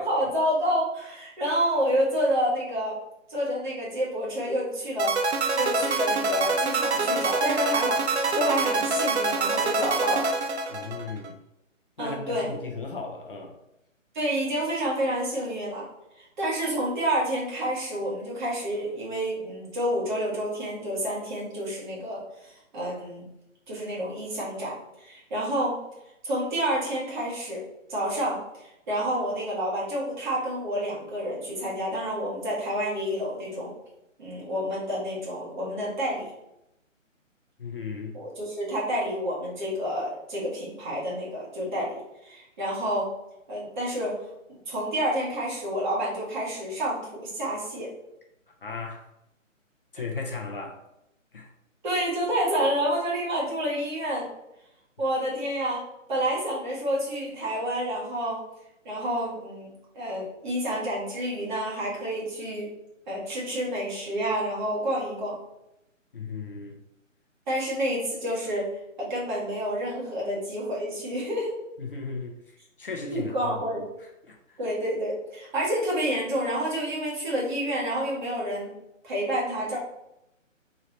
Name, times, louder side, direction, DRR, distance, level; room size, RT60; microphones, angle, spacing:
voice 1, 0.0-3.0 3.3-5.2 5.5-10.3 12.0-12.5 14.1-15.9 16.2-22.2 22.7-23.2 23.7-25.8 26.2-27.6 27.9-33.7 34.2-36.2 38.1-43.1 43.5-44.2 44.5-47.9 51.8-54.3 55.0-55.8 56.1-58.4 58.8-62.7 63.1-65.4 67.5-68.7 69.0-71.5 73.1-73.8 74.6-78.7 79.0-79.8, equal, 35° right, -5 dB, 1.3 m, -29 dB
sound 1, 5.0-11.3, right 3 dB, 60° right, 0.5 m, -25 dB
voice 2, 10.7-11.4 12.0-13.5 37.6-38.2 48.5-49.1 49.9-50.8 51.3-51.5 66.1-66.8 71.8-74.6, left 4 dB, 45° left, 1 dB, 0.5 m, -36 dB
3.2 x 2.7 x 4.1 m, 0.85 s
hypercardioid pair, 165°, 39 cm